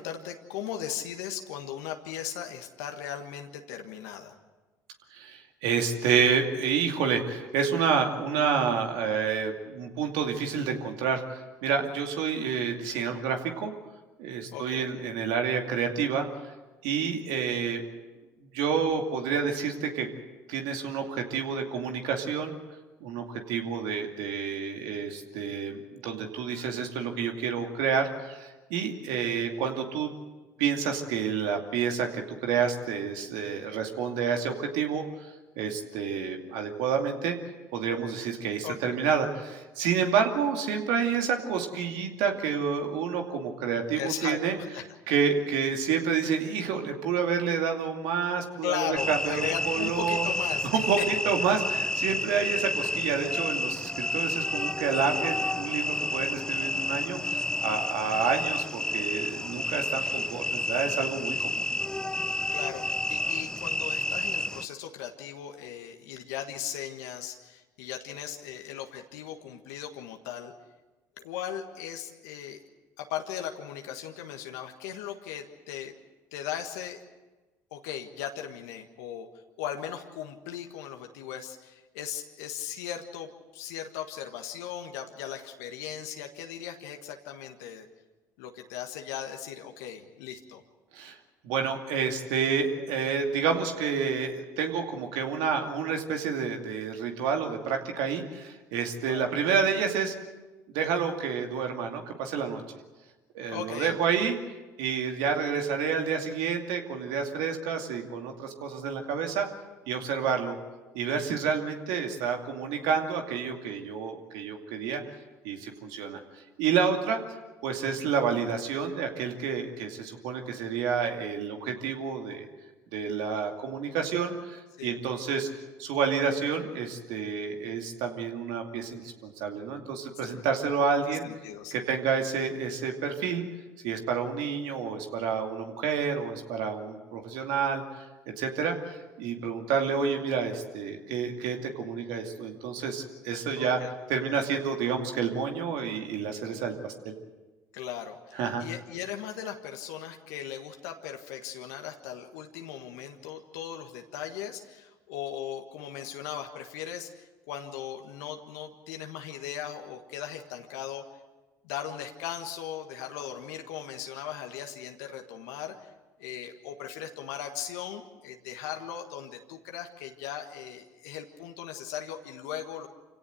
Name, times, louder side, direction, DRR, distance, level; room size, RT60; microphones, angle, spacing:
voice 1, 0.0-4.3 14.5-14.8 38.6-39.0 43.9-44.8 48.6-51.0 62.5-70.5 71.2-72.6 73.0-75.9 76.3-77.0 77.7-79.3 79.6-87.9 88.4-90.6 99.1-99.4 103.5-104.0 124.8-125.0 130.2-130.4 131.0-131.8 143.6-143.9 147.7-161.0 161.6-165.9 166.2-172.9, left 10 dB, 80° left, 4 dB, 1.6 m, -38 dB
voice 2, 5.1-13.7 14.2-16.2 16.8-17.8 18.5-20.1 20.5-22.5 23.0-30.1 30.6-37.4 37.7-44.6 45.1-50.3 50.7-61.7 90.9-91.2 91.4-100.1 100.7-102.6 103.3-104.4 104.8-109.5 109.9-110.5 110.9-115.0 115.4-116.2 116.6-117.2 117.6-122.5 122.9-125.5 125.8-131.3 131.7-133.4 133.8-138.1 138.4-143.8 144.1-146.9 148.3-148.6, right 6 dB, 75° right, 3 dB, 2.5 m, -29 dB
sound 1, 49.0-64.7, left 1 dB, 10° left, 0.6 m, -30 dB
26.0 x 17.0 x 7.9 m, 1.2 s
hypercardioid pair, 65°, 8 cm